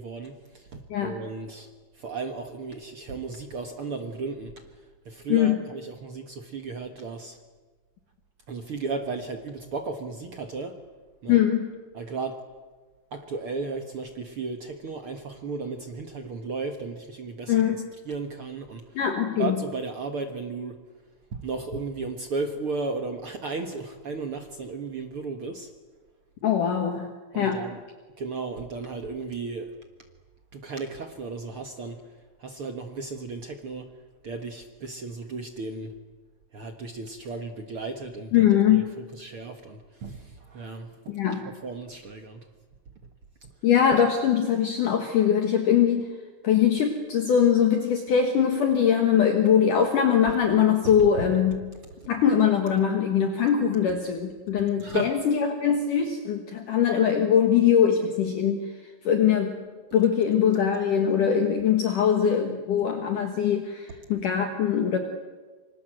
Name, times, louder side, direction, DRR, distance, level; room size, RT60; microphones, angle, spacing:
voice 1, 0.0-4.5 5.0-7.4 8.5-10.8 11.2-11.4 11.9-12.4 13.1-17.6 18.0-19.0 19.3-20.8 21.3-25.7 27.3-27.8 28.2-29.7 30.5-32.0 32.4-33.9 34.2-35.9 36.5-41.2 41.6-42.5 43.4-43.5 50.8-51.3 52.0-52.1 54.8-55.1, right 4 dB, 65° right, 5 dB, 1.4 m, -35 dB
voice 2, 11.3-11.7 17.5-17.8 19.0-19.6 26.4-27.1 27.3-27.6 38.3-38.9 41.1-41.4 43.6-46.1 46.4-51.6 52.1-58.6 59.0-59.6 59.9-65.0, left 8 dB, 60° left, 5 dB, 2.8 m, -22 dB
27.0 x 25.5 x 7.8 m, 1.3 s
omnidirectional pair, 4.8 m